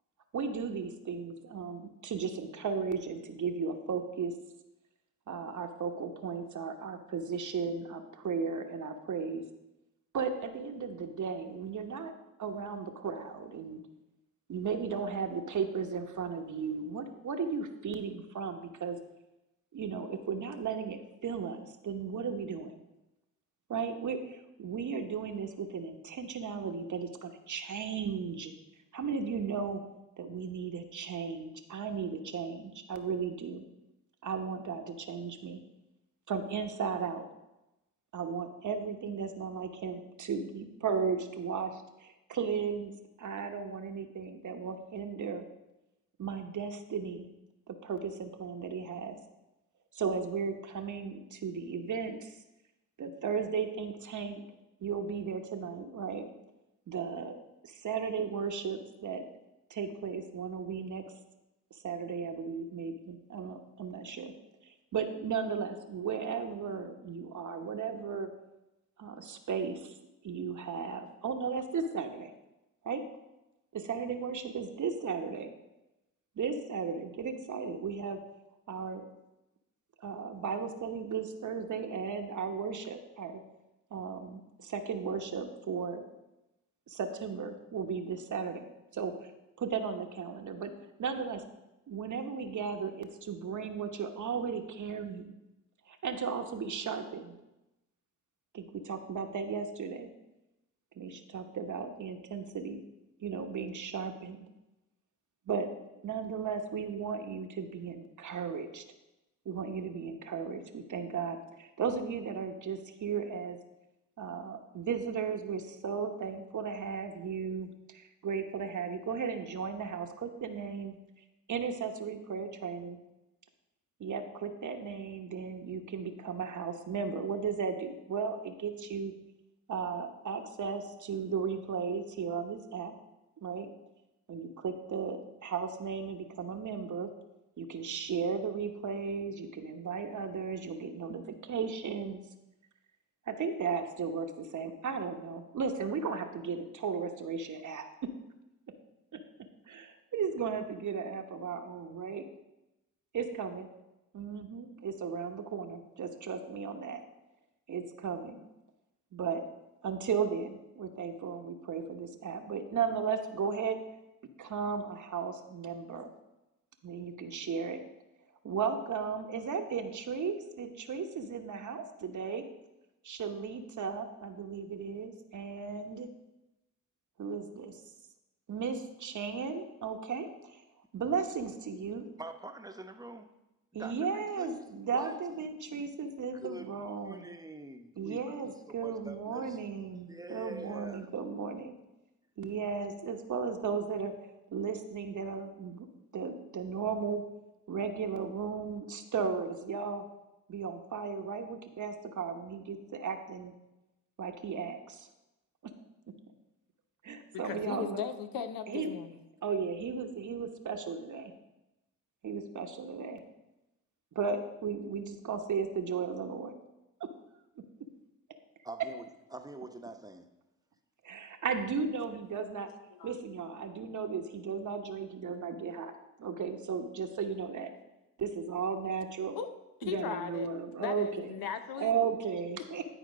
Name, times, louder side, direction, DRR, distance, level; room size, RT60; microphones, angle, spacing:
voice 1, 0.3-4.3 5.3-9.4 10.1-12.1 12.4-13.8 14.5-19.0 19.7-22.8 23.7-28.5 28.9-29.8 30.2-33.6 34.2-35.6 36.3-37.2 38.1-42.9 43.2-45.4 46.2-47.3 47.7-49.2 49.9-52.4 53.0-54.4 54.8-56.3 56.9-59.3 59.7-61.0 61.7-64.3 64.6-68.3 69.0-69.9 70.2-72.3 72.8-73.0 73.7-75.5 76.4-78.2 78.7-79.0 80.0-83.4 83.9-86.1 86.9-89.3 89.6-90.7 91.0-91.4 91.9-95.3 95.9-97.4 98.5-100.1 101.0-102.8 103.2-104.5 105.5-105.7 106.0-108.8 109.4-113.6 114.2-121.0 121.5-123.0 124.0-129.1 129.7-132.9 133.4-133.7 134.3-137.1 137.6-142.2 143.3-148.1 149.1-149.2 149.7-152.3 153.1-153.7 154.1-157.0 157.7-158.4 159.1-159.4 159.8-163.8 164.4-166.1 166.8-167.8 168.4-172.4 173.0-176.1 177.2-177.8 178.5-180.6 180.9-182.1 183.7-187.3 188.0-191.8 192.4-194.1 194.5-195.9 196.1-197.2 197.7-200.0 200.5-203.5 204.2-205.1 207.0-208.0 208.7-208.9 209.4-211.3 212.2-213.2 214.1-216.5 217.0-217.1 221.0-222.7 223.0-227.7 228.2-229.3 229.8-231.3 231.8-232.8, right 6 dB, 60° right, 6 dB, 1.0 m, -35 dB
voice 2, 182.2-183.3 183.7-185.1 186.4-188.4 188.7-189.6 190.1-191.1 218.6-219.0 219.3-220.3, right 2 dB, 10° right, 6 dB, 0.9 m, -45 dB
voice 3, 207.3-209.2 222.9-223.1 229.4-229.5 229.8-230.5 230.8-231.9, left 7 dB, 80° left, 9 dB, 0.8 m, -37 dB
11.0 x 4.5 x 5.1 m, 0.97 s
supercardioid pair, 55°, 34 cm